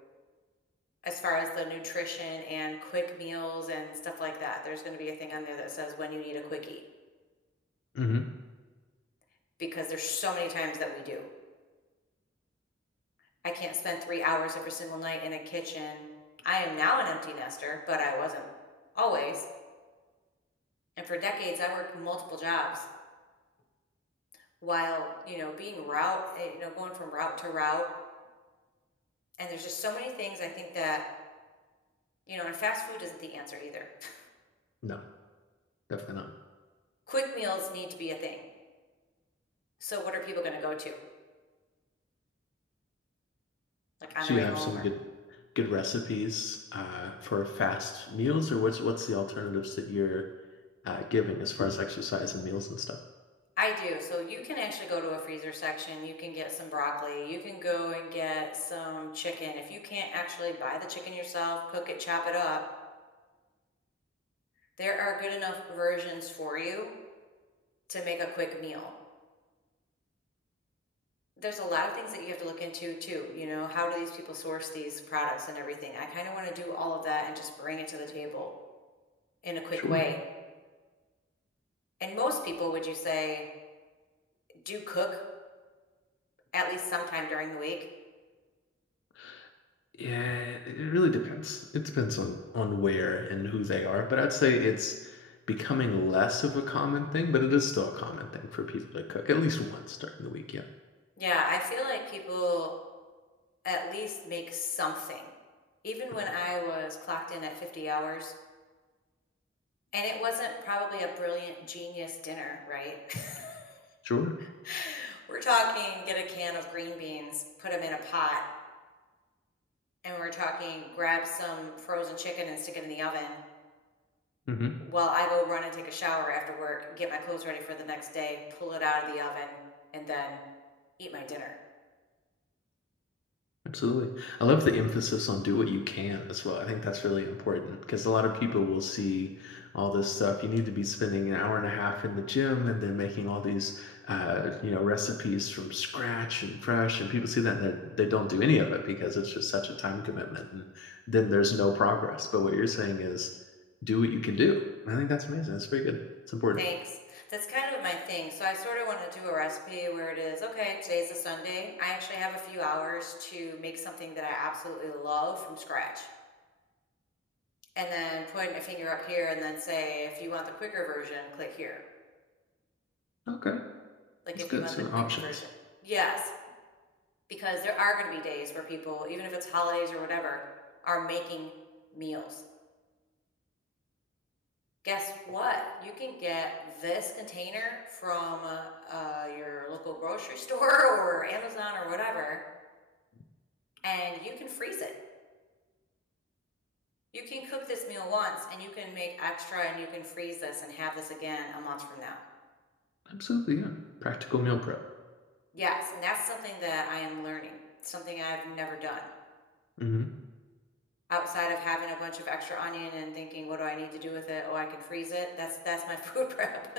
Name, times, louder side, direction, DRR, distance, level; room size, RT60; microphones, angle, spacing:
voice 1, 1.0-6.8 9.6-11.3 13.4-16.0 16.4-18.4 18.9-19.4 21.0-22.8 24.6-27.9 29.4-31.0 32.3-34.3 37.1-38.4 39.8-41.0 44.1-44.8 53.6-62.6 64.8-66.9 67.9-68.9 71.4-78.5 79.4-80.2 82.0-83.4 84.7-85.2 86.5-87.8 101.2-102.7 103.6-105.3 105.8-108.3 109.9-113.8 114.6-117.3 117.6-118.4 120.0-123.4 124.8-129.6 129.9-130.4 131.0-131.6 156.6-156.8 157.1-166.1 167.8-171.8 174.2-174.7 175.2-175.4 175.8-176.2 177.4-180.4 180.8-181.5 181.9-182.4 184.8-192.4 193.8-194.9 197.1-202.2 205.5-207.6 207.8-209.1 211.1-216.6, left 3 dB, 50° left, 3 dB, 0.7 m, -33 dB
voice 2, 35.9-36.3 44.2-45.0 45.6-50.2 50.8-53.0 79.7-80.0 89.2-89.5 90.0-100.6 114.0-114.3 124.5-124.7 133.7-153.3 153.8-156.0 156.3-156.6 173.3-173.6 174.3-175.4 203.1-203.7 204.0-204.8 209.8-210.1, left 4 dB, 85° left, 5 dB, 0.3 m, -30 dB
9.7 x 3.3 x 2.9 m, 1.4 s
head